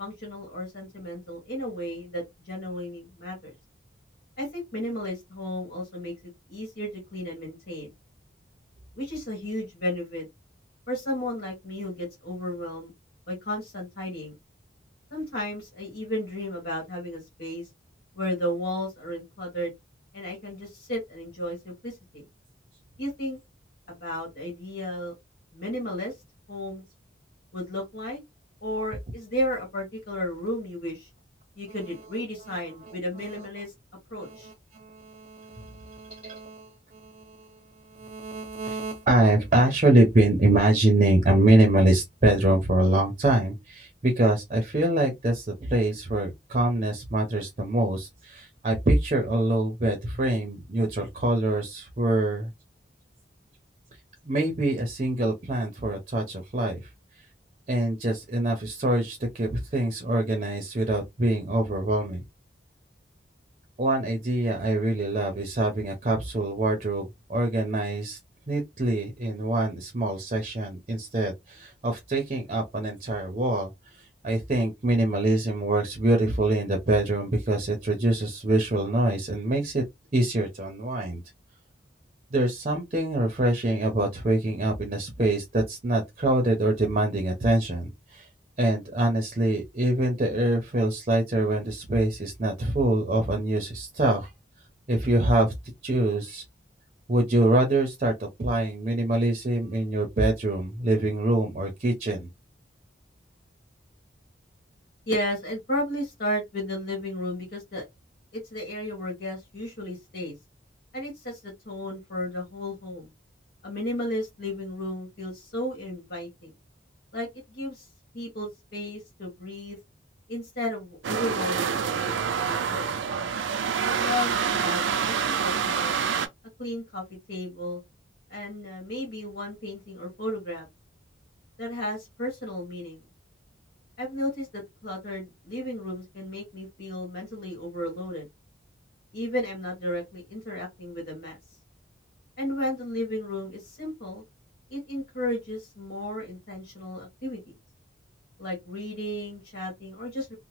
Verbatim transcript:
functional or sentimental in a way that genuinely matters. I think minimalist home also makes it easier to clean and maintain, which is a huge benefit for someone like me who gets overwhelmed by constant tidying. Sometimes I even dream about having a space where the walls aren't cluttered and I can just sit and enjoy simplicity. Do you think about the ideal minimalist home would look like? Or is there a particular room you wish you could redesign with a minimalist approach? I've actually been imagining a minimalist bedroom for a long time because I feel like that's the place where calmness matters the most. I picture a low bed frame, neutral colors, where maybe a single plant for a touch of life, and just enough storage to keep things organized without being overwhelming. One idea I really love is having a capsule wardrobe organized neatly in one small section instead of taking up an entire wall. I think minimalism works beautifully in the bedroom because it reduces visual noise and makes it easier to unwind. There's something refreshing about waking up in a space that's not crowded or demanding attention. And honestly, even the air feels lighter when the space is not full of unused stuff. If you have to choose, would you rather start applying minimalism in your bedroom, living room, or kitchen? Yes, I'd probably start with the living room because the it's the area where guests usually stays, and it sets the tone for the whole home. A minimalist living room feels so inviting, like it gives people space to breathe instead of overwhelming a clean coffee table and uh, maybe one painting or photograph that has personal meaning. I've noticed that cluttered living rooms can make me feel mentally overloaded, even I'm not directly interacting with the mess. And when the living room is simple, it encourages more intentional activities like reading, chatting, or just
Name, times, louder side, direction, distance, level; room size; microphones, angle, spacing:
voice 1, 0.0-3.5 4.4-7.9 8.9-10.2 10.9-12.9 13.3-14.3 15.1-17.7 18.1-19.7 20.1-22.2 23.0-23.4 23.9-25.1 25.5-26.1 26.5-26.8 27.5-28.2 28.6-31.1 31.6-33.7 34.1-34.5 105.1-107.9 108.3-110.3 110.9-113.1 113.6-116.5 117.1-117.9 118.1-119.8 120.3-122.2 122.7-122.9 123.8-125.9 126.6-127.8 128.3-130.7 131.6-133.0 134.0-138.3 139.1-141.4 142.4-144.2 144.7-147.4 148.4-150.3, left 1 dB, 60° left, 1.4 m, -33 dB
voice 2, 34.2-37.6 37.8-52.5 54.2-56.9 57.7-62.2 63.8-68.2 68.5-79.8 80.1-81.2 82.3-88.3 88.6-94.3 94.9-95.5 95.8-96.4 97.1-102.3, right 1 dB, 40° right, 0.6 m, -25 dB
sound 1, 121.0-126.3, right 6 dB, 85° right, 0.4 m, -27 dB
2.8 x 2.1 x 3.0 m
head